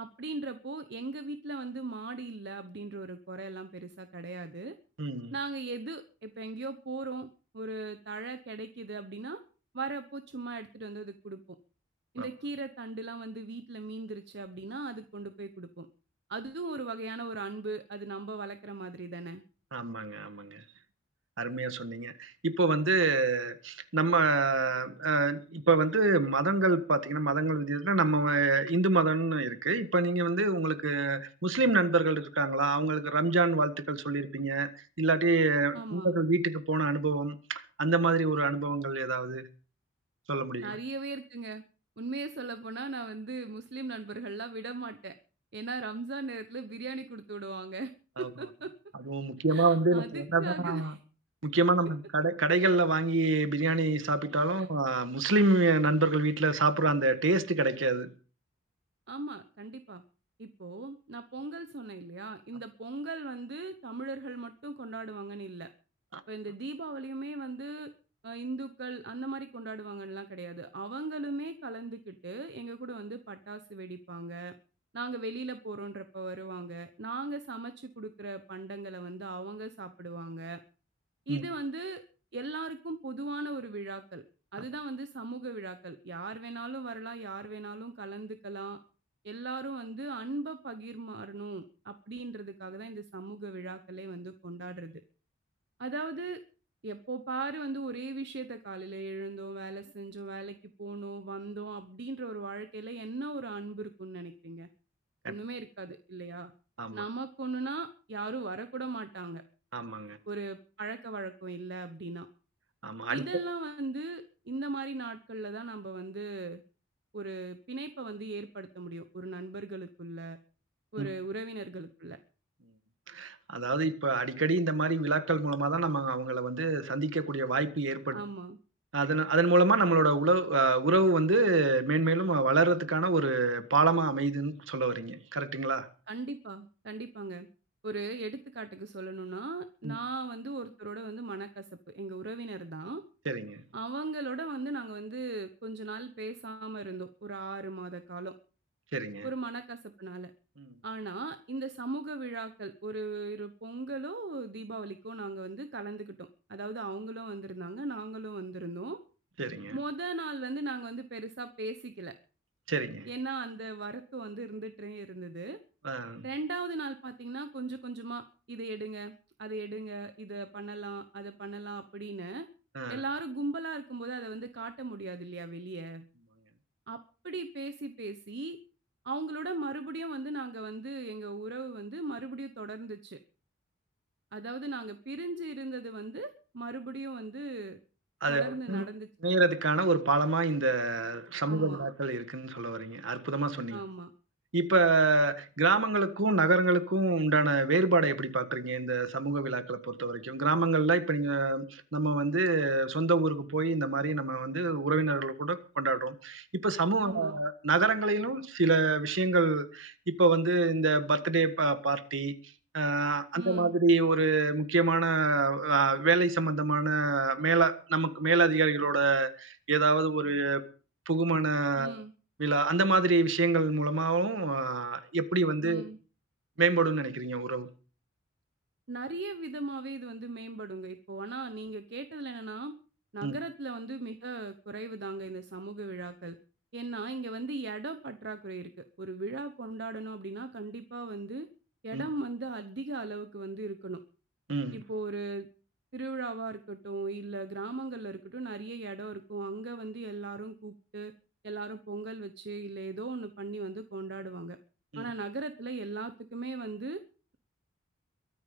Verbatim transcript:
அப்படின்றப்போ, எங்க வீட்ல வந்து மாடி இல்ல அப்படின்ற ஒரு குறையெல்லாம் பெருசா கிடையாது. ம். நாங்க எது இப்ப எங்கேயோ போறோம், ஒரு தழை கிடைக்குது அப்படின்னா, வரப்போ சும்மா எடுத்துட்டு வந்து அதுக்கு குடுப்போம். இந்த ஆமா. கீரை தண்டுலாம் வந்து வீட்ல மீந்துருச்சு அப்படின்னா, அதுக்கு கொண்டு போய் குடுப்போம். அதுவும் ஒரு வகையான ஒரு அன்பு. அது நம்ப வளர்க்குற மாதிரி தானே! ஆமாங்க, ஆமாங்க. அருமையா சொன்னீங்க. இப்போ வந்து நம்ம அ இப்ப வந்து மதங்கள் பார்த்தீங்கன்னா, மதங்கள் வித்தியாசத்துல நம்ம வ இந்து மதம்னு இருக்கு. இப்ப நீங்க வந்து உங்களுக்கு முஸ்லீம் நண்பர்கள் இருக்காங்களா? அவங்களுக்கு ரம்ஜான் வாழ்த்துக்கள் சொல்லியிருப்பீங்க. இல்லாட்டி ஆமா. நண்பர்கள் வீட்டுக்கு போன அனுபவம், அந்த மாதிரி ஒரு அனுபவங்கள் ஏதாவது சொல்ல முடியுமா? நெறையவே இருக்குங்க. உண்மைய சொல்லப்போனா, நான் வந்து முஸ்லீம் நண்பர்கள்லாம் விடமாட்டேன். ஏன்னா, ரம்ஜான் நேரத்தில பிரியாணி குடுத்து விடுவாங்க. ஆமா. அதுவும் முக்கியமா வந்து நம்ம என்னதான் அதுக்காகவே முக்கியமா நம்ம கடை கடைகள்ல வாங்கி பிரியாணி சாப்பிட்டாலும், அ முஸ்லீம் நண்பர்கள் வீட்ல சாப்பிடுற அந்த டேஸ்ட் கிடைக்காது. ஆமா, கண்டிப்பா. இப்போ நான் பொங்கல் சொன்னேன் இல்லையா? இந்த பொங்கல் வந்து தமிழர்கள் மட்டும் கொண்டாடுவாங்கன்னு இல்ல. இப்ப இந்த தீபாவளியுமே வந்து அ இந்துக்கள் அந்த மாரி கொண்டாடுவாங்கன்லாம் கிடையாது. அவங்களுமே கலந்துக்கிட்டு எங்க கூட வந்து பட்டாசு வெடிப்பாங்க. நாங்க வெளியில போறோன்றப்ப வருவாங்க. நாங்க சமைச்சு குடுக்குற பண்டங்கள வந்து அவங்க சாப்பிடுவாங்க. இது ம். வந்து எல்லாருக்கும் பொதுவான ஒரு விழாக்கள். அதுதான் வந்து சமூக விழாக்கள். யார் வேணாலும் வரலாம், யார் வேணாலும் கலந்துக்கலாம். எல்லாரும் வந்து அன்ப பகிர்மாறணும் அப்படின்றதுக்காக தான் இந்த சமூக விழாக்களே வந்து கொண்டாடுறது. அதாவது எப்போ பாரு வந்து ஒரே விஷயத்த காலையில எழுந்தோம், வேலை செஞ்சோம், வேலைக்கு போனோம், வந்தோம் அப்படின்ற ஒரு வாழ்க்கையில என்ன ஒரு அன்பு இருக்கும்னு நினைக்கிறீங்க? ஒண்ணுமே இருக்காது இல்லையா? ஆமா. நமக்கு ஒண்ணுனா யாரும் வரக்கூட மாட்டாங்க. ஆமாங்க. ஒரு பழக்கவழக்கம் இல்ல அப்டின்னா. ஆமா. அடுத்து இதெல்லாம் வந்து இந்த மாரி நாட்கள்ல தான் நம்ப வந்து ஒரு பிணைப்ப வந்து ஏற்படுத்த முடியும். ஒரு நண்பர்களுக்குள்ள, ஒரு ம். உறவினர்களுக்குள்ள. ம். அதாவது இப்ப அடிக்கடி இந்த மாரி விழாக்கள் மூலமா தான் நம்ம அவங்கள வந்து சந்திக்கக்கூடிய வாய்ப்பு ஏற்படுது. ஆமா, அதன் அதன் மூலமா நம்மளோட உளவு அ உறவு வந்து மேன்மேலும் வளர்றதுக்கான ஒரு பாலமா அமையுதுன்னு சொல்ல வர்றீங்க. கரெக்ட்டுங்களா? கண்டிப்பா, கண்டிப்பாங்க. ஒரு எடுத்துக்காட்டுக்கு சொல்லணும்னா, ம். நான் வந்து ஒருத்தரோட வந்து மனக்கசப்பு. எங்க உறவினர் தான். சரிங்க. அவங்களோட வந்து நாங்க வந்து கொஞ்ச நாள் பேசாம இருந்தோம். ஒரு ஆறு மாத காலம். சரிங்க. ஒரு மனக்கசப்புனால. ம். ஆனா, இந்த சமூக விழாக்கள் ஒரு ஒரு பொங்கலோ, தீபாவளிக்கோ நாங்க வந்து கலந்துக்கிட்டோம். அதாவது அவங்களும் வந்திருந்தாங்க, நாங்களும் வந்திருந்தோம். சரிங்க. மொத நாள் வந்து நாங்க வந்து பெருசா பேசிக்கல. சரிங்க. ஏன்னா, அந்த வருத்தம் வந்து இருந்துட்டே இருந்தது. ஆ. இரண்டாவது நாள் பார்த்தீங்கன்னா, கொஞ்சம் கொஞ்சமா இத எடுங்க, அத எடுங்க, இத பண்ணலாம், அத பண்ணலாம் அப்படின்னு ஆ. எல்லாரும் கும்பலா இருக்கும்போது அத வந்து காட்ட முடியாது இல்லையா வெளிய? ஆமாங்க. அப்படி பேசி, பேசி அவங்களோட மறுபடியும் வந்து நாங்க வந்து எங்க உறவு வந்து மறுபடியும் தொடர்ந்துச்சு. அதாவது நாங்க பிரிஞ்சு இருந்தது வந்து மறுபடியும் வந்து அத தொடர்ந்து வந்து நடந்துச்சு. இணையறதுக்கான ஒரு பாலமா இந்த சமூக ஆமா, விழாக்கள் இருக்குன்னு சொல்ல வர்றீங்க. அற்புதமா சொன்னீங்க. ஆமா. இப்ப கிராமங்களுக்கும், நகரங்களுக்கும் உண்டான வேறுபாட எப்படி பார்க்குறீங்க? இந்த சமூக விழாக்கள பொறுத்தவரைக்கும். கிராமங்கள்ல இப்ப நீங்க நம்ம வந்து சொந்த ஊருக்கு போய் இந்த மாரி நம்ம வந்து உறவினர்கள் கூட கொண்டாடுறோம். இப்ப சமூக ஆமா, நகரங்களிலும் சில விஷயங்கள் இப்ப வந்து இந்த பர்த்டே ப பார்ட்டி அ அந்த ம். மாதிரி ஒரு முக்கியமான அ வேலை சம்பந்தமான மேல நமக்கு மேலதிகாரிகளோட ஏதாவது ஒரு புகுமண ம், விழா, அந்த மாதிரி விஷயங்கள் மூலமாவும் அ எப்படி வந்து ம். மேம்படும்னு நெனைக்கிறீங்க உறவு? நெறைய விதமாவே இது வந்து மேம்படுங்க. இப்போ ஆனா நீங்க கேட்டதுல என்னன்னா, ம். நகரத்துல வந்து மிக குறைவு தாங்க இந்த சமூக விழாக்கள். ஏன்னா, இங்க வந்து இடம் பற்றாக்குறை இருக்கு. ஒரு விழா கொண்டாடணும் அப்டின்னா, கண்டிப்பா வந்து ம். இடம் வந்து அதிக அளவுக்கு வந்து இருக்கணும். ம். இப்போ ஒரு திருவிழாவா இருக்கட்டும், இல்ல கிராமங்கள்ல இருக்கட்டும், நெறைய இடம் இருக்கும். அங்க வந்து எல்லாரும் கூப்ட்டு, எல்லாரும் பொங்கல் வச்சு, இல்ல ஏதோ ஒண்ணு பண்ணி வந்து கொண்டாடுவாங்க. ஆனா ம். நகரத்துல எல்லாத்துக்குமே வந்து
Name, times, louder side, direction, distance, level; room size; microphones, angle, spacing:
voice 1, 0.0-4.7 5.3-9.4 9.7-11.4 12.1-15.9 16.3-19.4 35.7-36.2 40.6-41.6 42.0-45.1 45.5-47.9 48.2-48.7 49.5-51.0 54.6-54.7 59.1-60.0 60.4-65.7 66.3-67.9 68.2-74.5 74.9-80.6 81.3-82.0 82.3-84.2 84.5-88.8 89.2-95.0 95.8-96.4 96.8-104.7 105.3-106.5 106.9-109.4 110.3-112.3 113.1-116.6 117.1-120.4 120.9-122.2 128.1-128.6 136.1-137.5 137.8-143.0 143.7-148.3 149.2-150.3 150.8-159.0 159.7-162.1 163.1-165.6 166.2-169.1 169.4-172.5 172.9-176.0 176.9-177.0 177.2-178.6 179.0-183.2 184.3-187.8 188.3-189.1 191.4-191.8 193.7-194.1 207.0-207.4 213.3-213.7 221.8-222.1 225.6-226.0 228.9-232.7 233.1-236.4 236.7-241.5 241.8-244.0 244.7-245.5 245.9-251.1 251.4-254.6 255.0-257.0, right 3 dB, 60° right, 1.0 m, -38 dB
voice 2, 5.0-5.3 12.2-12.3 19.7-20.6 21.4-39.5 40.3-40.7 48.2-48.3 49.0-50.9 51.4-58.1 66.1-66.2 81.3-81.4 105.2-105.3 106.8-107.0 109.7-110.2 112.8-113.2 121.0-121.1 123.1-128.2 128.9-135.9 139.8-140.0 143.2-143.6 148.9-149.3 150.6-150.7 159.4-159.8 162.7-163.1 165.8-166.3 172.7-173.0 188.2-188.8 189.2-193.8 194.5-212.3 212.7-220.6 221.1-222.0 222.4-225.8 226.6-227.7 233.2-233.4 241.9-242.0 244.5-244.8 254.9-255.1, right 3 dB, 85° right, 1.6 m, -27 dB
23.0 x 9.2 x 5.3 m
head